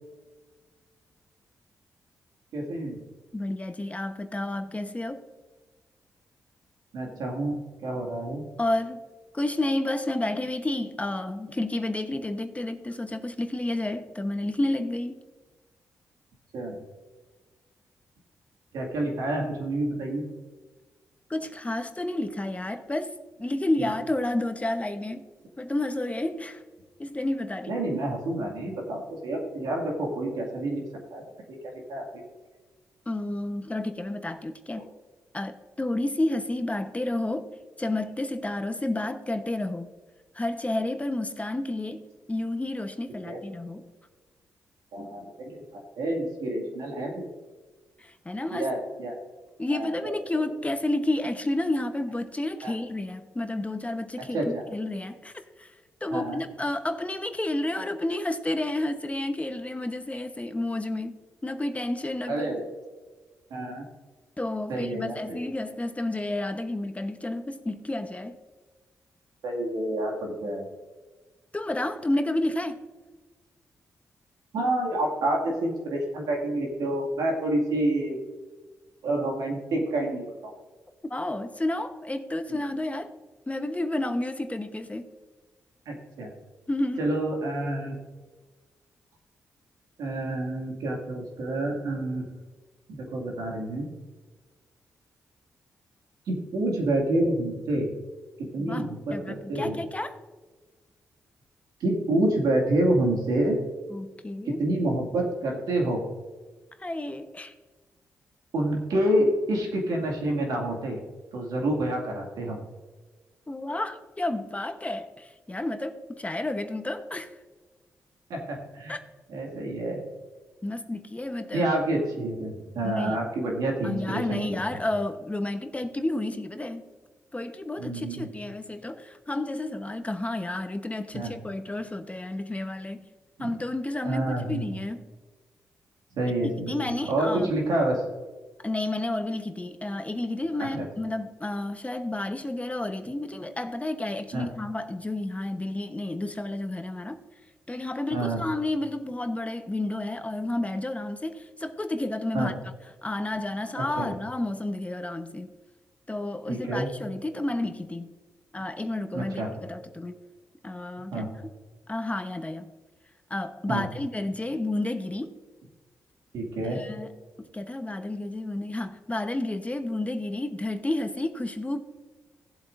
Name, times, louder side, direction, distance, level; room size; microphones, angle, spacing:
voice 1, 2.5-3.0 6.9-8.4 16.5-16.8 18.7-20.3 23.8-23.9 27.7-30.8 31.1-31.2 31.6-32.2 43.2-43.4 44.9-47.3 48.5-49.1 49.7-50.2 52.6-52.7 54.3-54.6 56.1-56.4 62.3-62.6 63.5-63.9 64.7-65.4 69.4-70.7 74.5-78.2 79.0-80.5 85.9-86.3 87.0-88.0 90.0-92.2 93.0-93.9 96.3-97.9 98.5-99.8 101.8-103.6 104.4-106.0 108.5-111.0 111.3-112.6 118.3-118.9 119.3-120.0 121.5-124.8 127.8-128.3 131.1-131.3 133.4-133.5 134.0-134.6 136.2-138.0 140.6-140.8 144.3-144.5 148.1-148.4 152.3-152.5 153.8-154.1 156.5-156.9 159.1-159.5 161.1-161.3 163.7-163.8 166.3-166.8, right 1 dB, 75° right, 2.2 m, -28 dB
voice 2, 3.3-5.2 8.6-9.0 9.3-15.2 21.3-25.3 25.6-26.6 27.0-27.8 33.1-34.9 35.3-37.5 37.8-39.9 40.3-43.9 48.0-48.7 49.6-55.3 55.6-55.7 56.0-62.5 64.4-68.4 71.5-72.8 81.1-83.1 83.5-85.1 86.7-87.1 98.6-100.2 103.9-104.6 106.8-107.5 113.5-117.3 118.9-119.0 120.6-121.7 122.8-123.2 123.8-126.9 127.3-133.1 133.4-135.1 136.7-137.5 138.6-147.2 147.7-152.5 153.0-155.5 156.1-158.1 158.5-160.2 160.6-161.3 161.9-162.7 163.3-165.3 166.6-167.1 167.5-171.8, left 1 dB, 20° left, 1.0 m, -31 dB
16.5 x 7.7 x 2.6 m
supercardioid pair, 45°, 7 cm